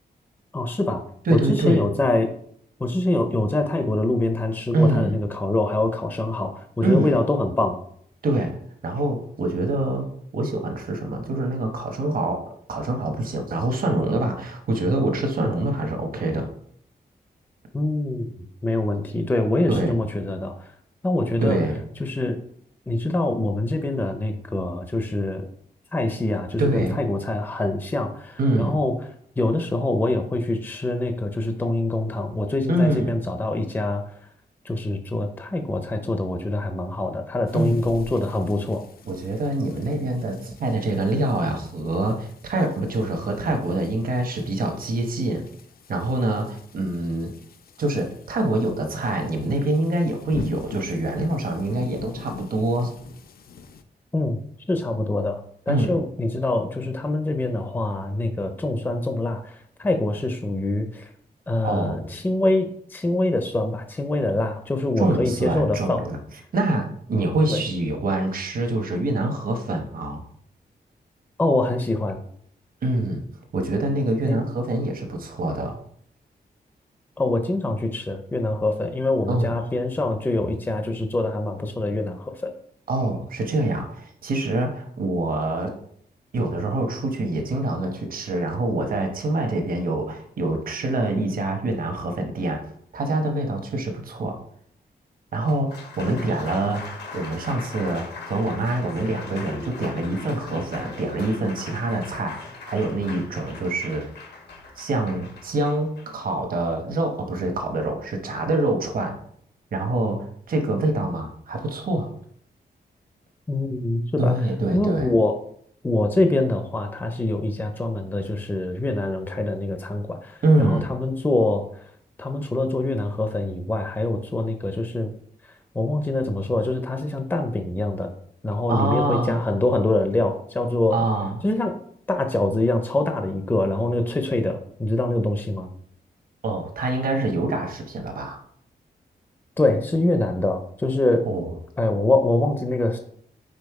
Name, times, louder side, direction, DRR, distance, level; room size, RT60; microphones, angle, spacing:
voice 1, 0.5-1.0 1.3-2.3 2.8-7.8 17.7-20.7 21.0-21.6 22.0-22.4 22.9-25.5 25.9-28.9 29.4-34.0 34.6-38.8 54.1-54.4 54.7-55.4 55.7-61.1 61.5-66.0 67.5-67.6 71.4-72.2 74.2-74.4 77.2-82.5 96.0-96.2 113.5-114.3 114.7-115.4 115.8-121.6 122.2-125.1 125.7-128.1 128.4-131.0 131.4-131.8 132.1-135.7 139.6-141.3 141.8-143.0, left 2 dB, 10° left, 6 dB, 0.5 m, -24 dB
voice 2, 1.2-1.8 4.7-5.1 6.8-7.1 8.2-8.6 8.8-16.5 19.7-19.9 21.4-21.8 26.6-27.0 28.4-28.7 32.7-33.1 37.5-37.8 39.0-45.4 45.9-47.3 47.8-52.9 55.7-56.0 61.6-62.1 65.0-66.2 66.5-70.2 72.8-73.2 73.5-75.8 79.3-79.5 82.9-85.8 86.3-92.7 92.9-94.4 95.3-104.1 104.8-109.2 109.7-112.1 114.2-115.1 120.4-120.9 128.7-129.4 130.9-131.4 136.4-138.4 141.3-141.5, right 2 dB, 60° right, 4 dB, 1.0 m, -25 dB
sound 1, 37.5-53.8, left 6 dB, 65° left, 0.5 m, -43 dB
Applause, 95.3-107.6, left 4 dB, 85° left, 1.1 m, -40 dB
5.1 x 4.1 x 4.7 m, 0.65 s
wide cardioid pair, 165°, 17 cm